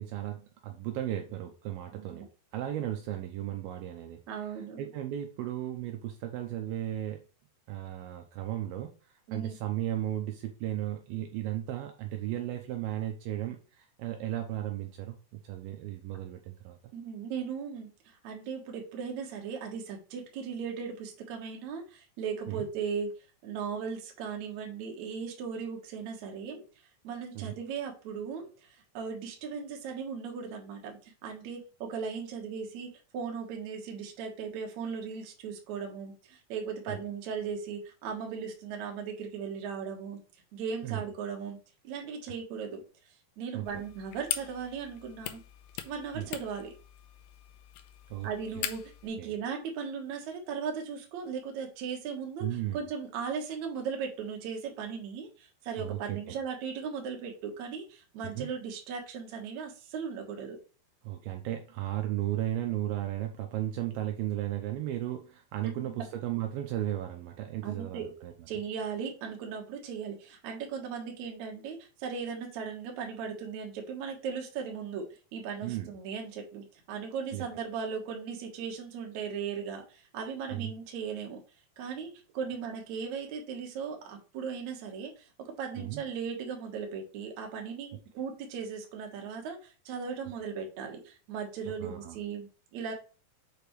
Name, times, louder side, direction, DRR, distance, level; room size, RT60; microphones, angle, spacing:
voice 1, 0.0-2.2 2.5-7.2 7.7-15.2 15.4-16.8 22.5-22.7 27.4-27.5 36.9-37.0 40.8-41.1 43.5-43.8 46.1-46.3 48.1-48.3 48.6-48.7 49.2-49.3 52.4-52.8 55.8-56.4 58.2-58.5 61.0-68.3 75.6-75.9 77.3-77.5 80.5-80.7 85.8-86.0 91.8-92.2, right 13 dB, 80° right, 4 dB, 2.4 m, -35 dB
voice 2, 1.9-2.3 4.3-4.8 9.3-9.6 16.9-23.1 23.4-26.6 27.0-28.5 28.9-40.2 40.5-41.6 41.8-42.8 43.4-45.4 45.9-46.7 48.2-52.5 52.7-60.6 65.6-66.0 67.6-68.1 68.5-75.1 75.3-81.4 81.8-85.1 85.6-92.9, right 6 dB, 60° right, 2 dB, 2.2 m, -37 dB
sound 1, 43.7-49.1, left 12 dB, 80° left, 2.2 m, -41 dB
6.8 x 5.0 x 3.1 m, 0.36 s
omnidirectional pair, 4.6 m